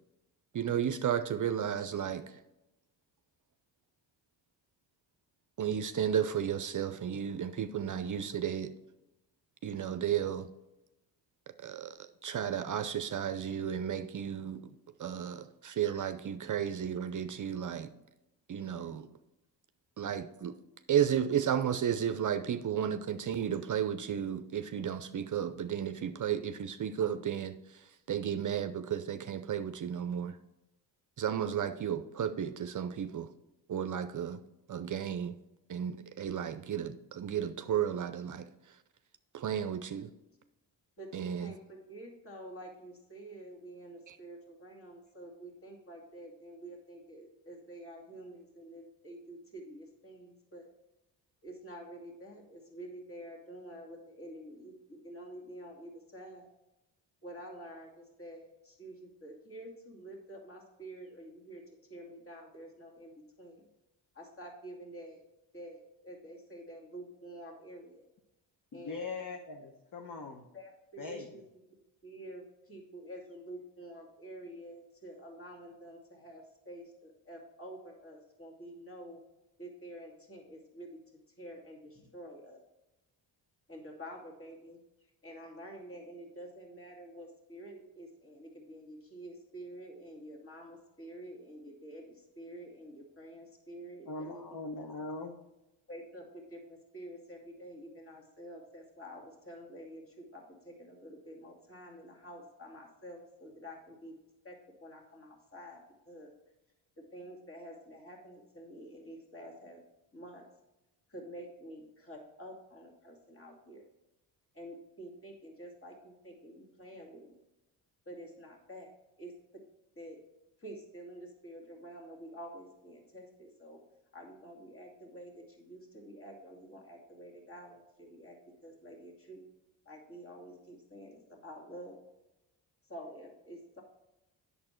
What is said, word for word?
You know, you start to realize, like, when you stand up for yourself and you and people not used to that, you know, they'll uh, try to ostracize you and make you uh, feel like you crazy or that you like, you know, like as if it's almost as if like people want to continue to play with you if you don't speak up. But then if you play, if you speak up, then they get mad because they can't play with you no more. It's almost like you're a puppet to some people, or like a, a game, and they like get a get a twirl out of like playing with you. But you And can't forget though, like you said, we in the spiritual realm. So if we think like that, then we'll think it, as they are humans and that they do tedious things. But it's not really that. It's really they are doing what the enemy is. You can only be on either side. What I learned is that you either here to lift up my spirit or you here to tear me down. There's no in between. I stopped giving that that that they say that lukewarm area. And yes, come on. That's the issue. Give people as a lukewarm area to allowing them to have space to F over us when we know that their intent is really to tear and destroy us and devour, baby. And I'm learning that, and it doesn't matter what spirit it's in. It could be in your kid's spirit, and your mama's spirit, and your daddy's spirit, and your friend's spirit. Come on now. Wake up with different spirits every day, even ourselves. That's why I was telling Lady of Truth, I've been taking a little bit more time in the house by myself so that I can be perspective when I come outside, because the things that has been happening to me in these last months could make me cut up on a person out here and be thinking just like you thinking you playing with me. But it's not that. It's the, that we still in the spiritual realm and we always being tested. So are you going to react the way that you used to react, or are you going to act the way that God wants you to react? Because, Lady of Truth, like we always keep saying, it's about love. So if it's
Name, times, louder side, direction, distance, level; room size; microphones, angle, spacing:
voice 1, 0.5-2.2 5.6-8.7 9.6-10.5 11.6-11.9 12.2-14.6 15.0-17.9 18.5-19.1 20.0-20.5 20.9-27.6 28.1-30.3 31.2-33.3 33.7-34.4 34.7-35.3 35.7-38.5 39.3-40.1 41.1-41.5 44.1-44.2, right 9 dB, 45° right, 0.6 m, -33 dB
voice 2, 41.0-50.7 51.4-56.5 57.2-61.6 61.9-63.7 64.1-65.2 65.5-68.1 68.7-69.1 70.5-71.4 72.0-79.2 79.6-81.0 81.4-82.6 83.7-94.6 95.9-104.1 104.4-105.8 106.1-106.3 107.0-109.8 110.1-110.5 111.1-113.9 114.5-117.4 118.1-119.3 120.0-120.2 120.6-123.8 124.1-128.4 128.6-129.4 129.8-132.0 132.8-133.8, right 1 dB, 30° left, 2.5 m, -48 dB
voice 3, 68.7-70.5 71.0-71.4 94.1-95.4, left 3 dB, 50° left, 1.1 m, -41 dB
8.6 x 6.9 x 4.5 m
cardioid pair, 70°, 43 cm